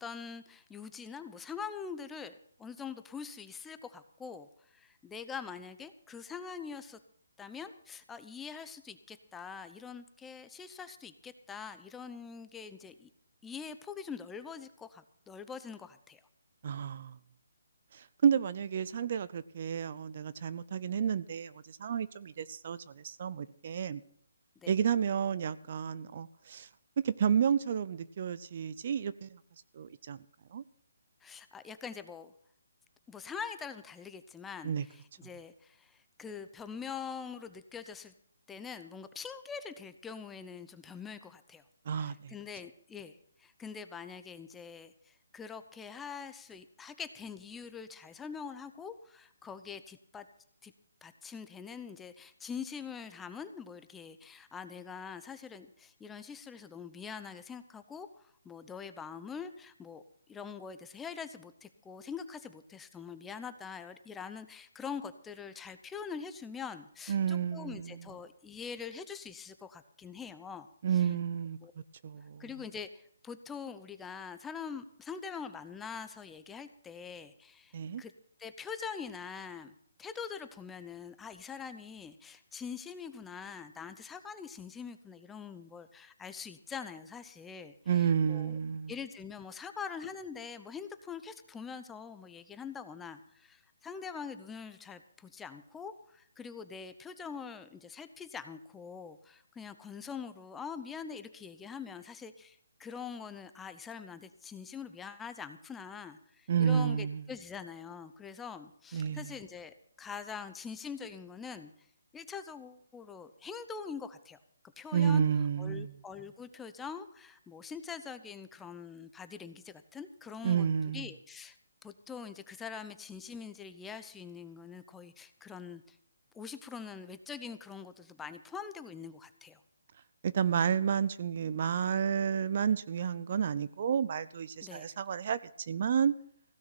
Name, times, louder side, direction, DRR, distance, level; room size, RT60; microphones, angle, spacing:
voice 1, 0.0-7.0 7.4-13.1 13.4-16.2 24.6-24.7 31.2-32.3 33.1-38.1 38.5-41.6 42.0-50.3 50.6-50.7 51.0-70.7 70.9-71.1 71.6-71.7 72.4-78.1 78.4-88.6 88.9-111.7 112.1-114.4 114.8-115.2 115.6-120.7 120.9-121.6 121.8-126.0 126.3-129.6 134.6-134.9, left 6 dB, 10° left, 10 dB, 0.7 m, -44 dB
voice 2, 16.6-17.2 17.9-24.0 24.7-26.7 27.0-29.4 29.8-30.2 30.5-30.6 34.6-34.8 41.9-42.3 67.1-67.9 70.8-71.6 72.0-72.4 77.7-78.0 87.9-88.9 106.5-107.2 108.9-109.3 114.9-115.9 120.4-121.1 130.2-135.4 135.7-136.1, right 7 dB, 45° right, 16 dB, 0.5 m, -31 dB
16.0 x 6.4 x 8.9 m, 0.64 s
hypercardioid pair, 155°, 0 cm